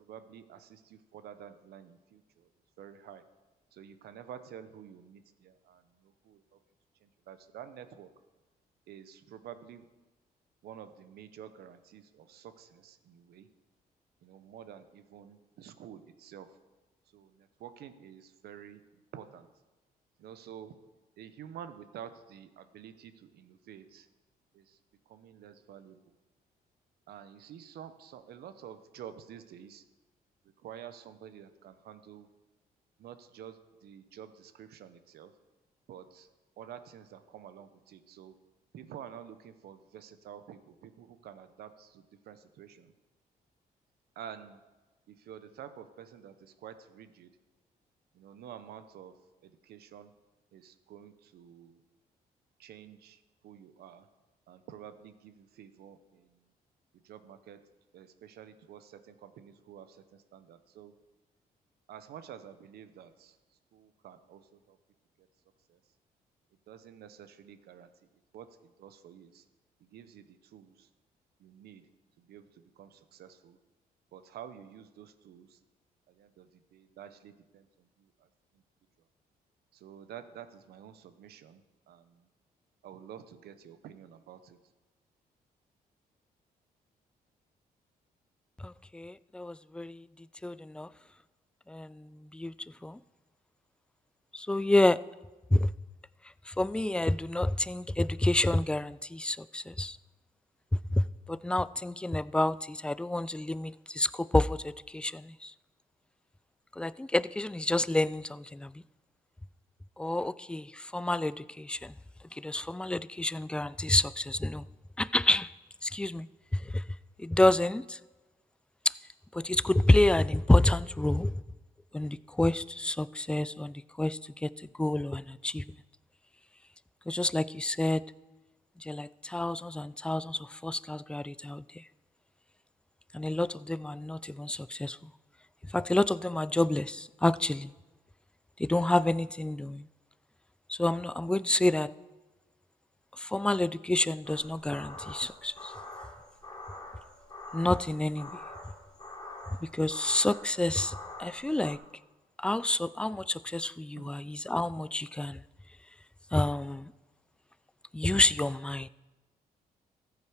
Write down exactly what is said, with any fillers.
probably assist you further down the line in future is very high. So you can never tell who you meet there and you know who will help you to change your life. So that network is probably one of the major guarantees of success in a way, you know, more than even the school itself. So networking is very important. You know, so a human without the ability to innovate is becoming less valuable. And you see, some, some a lot of jobs these days require somebody that can handle not just the job description itself, but other things that come along with it. So people are now looking for versatile people, people who can adapt to different situations. And if you're the type of person that is quite rigid, you know, no amount of education is going to change who you are and probably give you favor in the job market, especially towards certain companies who have certain standards. So as much as I believe that school can also help you to get success, it doesn't necessarily guarantee it. What it does for you is it gives you the tools you need to be able to become successful. But how you use those tools at the end of the day largely depends on you as an individual. So that, that is my own submission, and I would love to get your opinion about it. Okay, that was very detailed enough and beautiful. So, yeah, for me, I do not think education guarantees success. But now thinking about it, I don't want to limit the scope of what education is. Because I think education is just learning something, Abi. Or, okay, formal education. Okay, does formal education guarantee success? No. Excuse me. It doesn't, but it could play an important role on the quest to success, on the quest to get a goal or an achievement. Because just like you said, there are like thousands and thousands of first class graduates out there, and a lot of them are not even successful. In fact, a lot of them are jobless, actually. They don't have anything doing. So I'm not, I'm going to say that formal education does not guarantee success. Not in any way. Because success, I feel like how so, how much successful you are is how much you can um, use your mind.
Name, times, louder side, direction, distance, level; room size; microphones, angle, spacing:
voice 1, 0.0-2.5 2.8-3.2 3.7-6.6 7.0-8.1 8.9-9.9 10.6-13.5 14.2-16.6 17.1-19.5 20.2-20.8 21.2-24.1 24.5-24.8 25.1-26.1 27.1-29.8 30.6-32.3 33.0-35.3 35.9-36.3 36.6-38.4 38.7-42.9 44.1-44.6 45.1-47.4 48.1-49.1 49.4-50.1 50.5-51.8 52.6-54.1 54.5-56.4 56.9-57.6 57.9-60.9 61.9-63.4 63.7-64.8 65.2-65.3 65.7-65.8 66.7-67.9 68.3-69.4 69.8-70.9 71.4-71.9 72.2-73.6 74.1-75.6 76.1-78.3 78.5-78.6 79.7-82.3 82.8-84.6 153.9-154.2, right 9 dB, 80° right, 0.9 m, -49 dB
voice 2, 88.6-90.0 90.4-90.9 91.7-92.5 92.8-93.0 94.3-95.0 95.5-95.7 96.5-100.0 100.7-105.5 106.8-108.7 110.0-111.9 112.3-114.7 115.0-115.5 115.8-116.8 117.2-118.0 118.9-119.0 119.3-121.3 121.9-125.6 127.1-128.0 128.8-131.8 133.1-135.1 135.7-137.7 138.6-139.9 140.7-141.9 143.2-145.7 147.5-148.4 149.6-151.8 152.4-155.4 156.3-156.9 157.9-158.9, left 1 dB, 5° left, 0.3 m, -29 dB
sound 1, 144.3-151.8, left 2 dB, 25° left, 3.0 m, -46 dB
14.0 x 8.5 x 5.0 m
cardioid pair, 75°, 16 cm